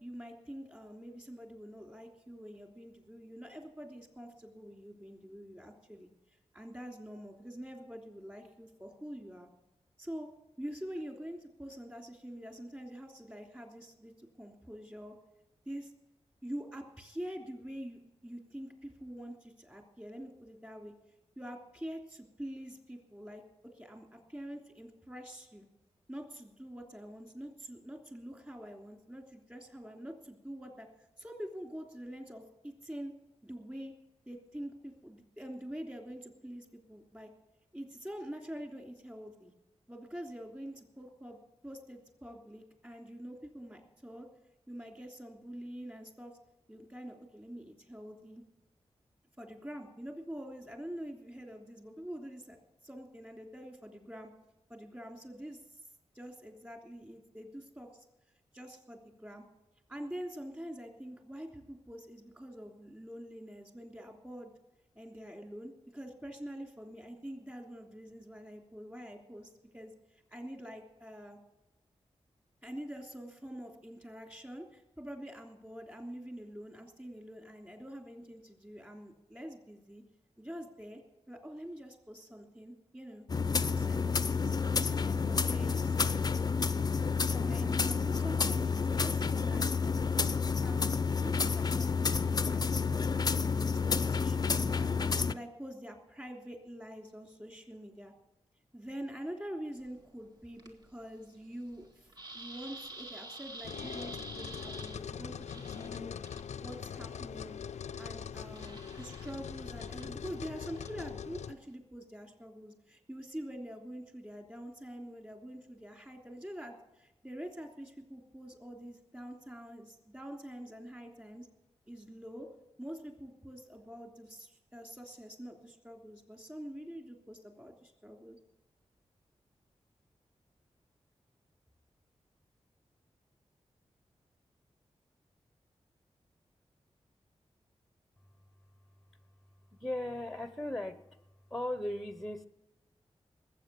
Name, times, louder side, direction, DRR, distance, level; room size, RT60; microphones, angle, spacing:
voice 1, 0.0-6.1 6.5-9.5 10.0-10.3 10.6-15.1 15.7-15.9 16.4-20.9 21.4-23.4 23.7-25.7 26.1-30.9 31.2-33.1 33.4-33.9 34.3-37.3 37.7-39.5 39.9-44.3 44.7-46.3 46.7-48.4 49.4-52.6 52.8-54.3 54.7-55.6 56.1-58.1 58.5-59.4 59.9-64.5 64.9-69.9 70.3-71.4 72.6-80.0 80.4-81.0 81.3-83.2 83.6-86.5 87.3-90.1 90.6-90.8 91.1-92.6 92.9-98.1 98.7-102.1 102.3-106.1 106.6-107.6 108.0-121.5 121.9-122.5 122.8-128.4, equal, 15° right, 2 dB, 3.1 m, -46 dB
sound 1, 83.3-95.3, left 5 dB, 35° left, 0.6 m, -30 dB
sound 2, 99.8-111.7, right 2 dB, 40° right, 2.0 m, -51 dB
sound 3, 103.6-111.5, left 7 dB, 90° left, 0.5 m, -42 dB
voice 2, 139.7-141.0 141.5-142.4, left 1 dB, ahead, 11 dB, 1.0 m, -37 dB
20.0 x 8.3 x 6.9 m, 0.94 s
wide cardioid pair, 110°, 11 cm